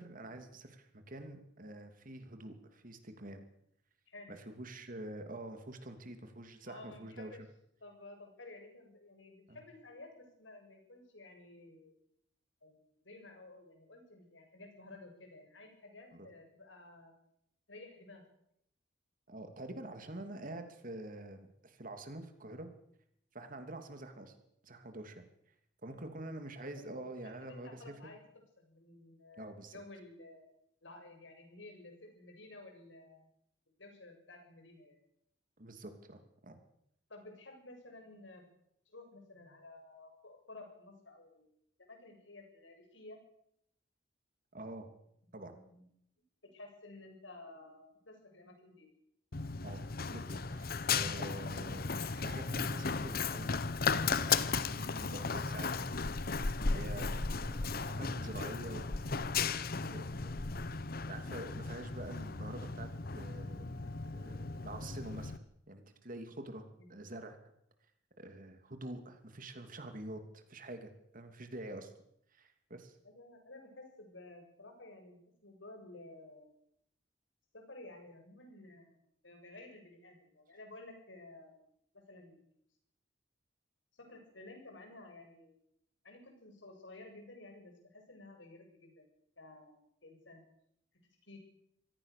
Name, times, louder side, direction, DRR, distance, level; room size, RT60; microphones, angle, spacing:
voice 1, 0.0-3.4 4.3-7.4 9.5-9.6 16.1-16.3 19.3-22.7 23.3-24.3 24.6-25.2 25.8-27.9 29.4-29.7 35.6-36.6 44.5-44.9 45.3-45.5 49.6-55.9 56.6-60.3 61.1-65.4 65.7-67.4 68.2-71.9 72.3-72.9, right 1 dB, 50° right, 7 dB, 2.9 m, -47 dB
voice 2, 6.7-7.4 7.8-12.0 12.6-12.8 13.0-17.1 17.7-18.3 25.8-26.2 26.8-26.9 27.2-28.2 28.6-30.5 30.8-33.3 33.8-35.0 37.1-38.4 38.9-41.5 41.8-43.2 45.4-45.8 46.4-48.9 56.7-56.9 66.8-67.0 73.0-76.5 77.5-81.6 81.9-82.5 83.9-85.6 86.0-89.1 89.4-90.4 91.2-91.4, left 2 dB, 85° left, 3 dB, 7.3 m, -53 dB
Run, 49.3-65.4, left 4 dB, 55° left, 1.0 m, -36 dB
26.0 x 18.0 x 6.9 m, 0.74 s
head